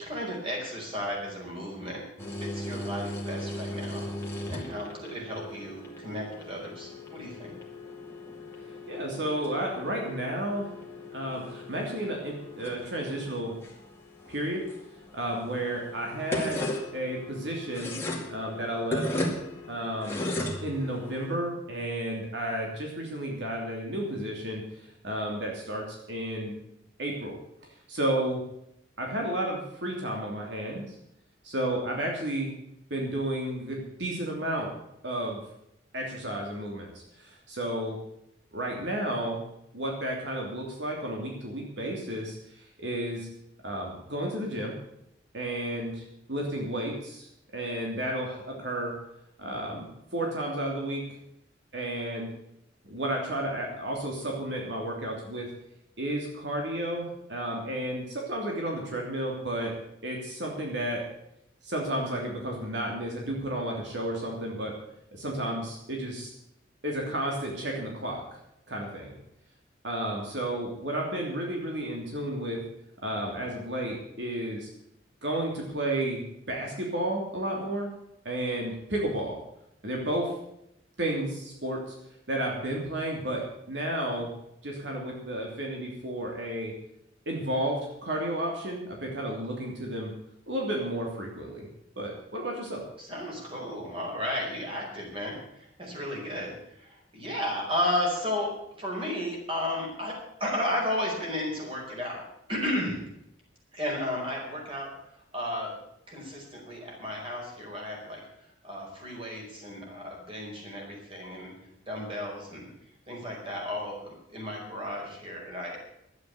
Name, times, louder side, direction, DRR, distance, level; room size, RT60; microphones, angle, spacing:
voice 1, 0.0-2.0 2.3-4.1 4.5-7.6 93.0-103.0 103.7-104.9 105.3-105.8 106.1-108.2 108.6-111.5 111.9-112.7 113.1-115.8, left 1 dB, 30° right, -1 dB, 5.1 m, -34 dB
sound 1, 2.2-21.4, left 1 dB, 15° left, 2.3 m, -37 dB
voice 2, 8.9-10.7 11.1-13.5 14.3-14.6 15.1-17.9 18.3-19.1 19.7-20.2 20.6-26.6 27.0-27.4 27.9-28.4 29.0-30.9 31.4-32.5 32.9-34.7 35.0-35.4 35.9-36.9 37.2-38.0 38.5-39.4 39.7-43.3 43.6-44.8 45.3-47.3 47.5-48.9 49.4-51.1 51.7-52.3 52.8-55.5 56.0-59.8 60.0-61.0 61.6-64.8 65.1-66.3 66.8-68.2 68.7-69.2 69.8-72.6 73.0-74.7 75.2-77.9 78.2-79.4 79.8-80.3 81.0-81.8 82.3-84.3 84.6-86.7 87.3-90.1 90.5-91.7 92.0-92.8, right 1 dB, 70° right, 0 dB, 3.0 m, -32 dB
12.0 x 9.5 x 8.4 m, 0.78 s
head